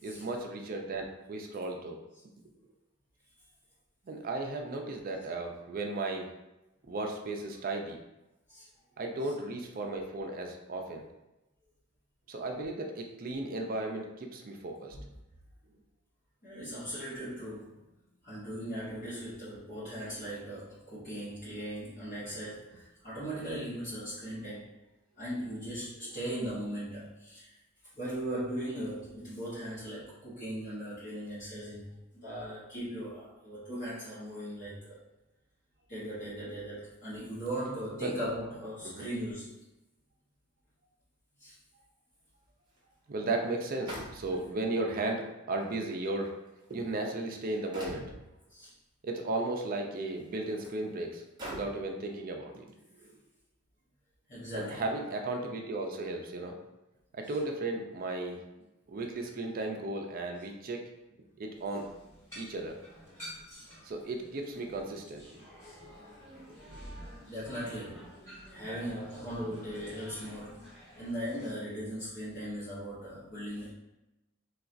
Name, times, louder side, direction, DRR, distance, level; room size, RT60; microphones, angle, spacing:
voice 1, 0.0-2.0 4.1-6.3 6.9-8.0 9.0-11.0 12.3-15.0 38.0-38.2 43.1-46.3 46.7-48.1 49.0-52.6 53.0-53.1 54.5-56.6 57.1-58.4 58.9-60.9 61.4-61.9 62.4-62.8 63.8-65.4 66.7-66.9, right 2 dB, 40° right, 3 dB, 0.4 m, -35 dB
voice 2, 16.4-17.8 18.2-24.7 25.2-27.6 27.9-35.0 35.9-39.5 41.4-41.6 48.5-48.7 54.3-54.9 67.2-68.1 68.5-70.6 71.0-73.7, equal, 35° left, -11 dB, 0.9 m, -39 dB
sound 1, 42.8-42.9 43.9-44.7 45.6-45.7 46.5-46.7 47.7-48.2 49.5-49.7 50.3-50.4 51.4-51.9, right 1 dB, 20° right, 0.7 m, -42 dB
sound 2, 61.5-71.5, equal, 10° left, 1.4 m, -50 dB
4.1 x 2.3 x 2.5 m, 0.99 s
head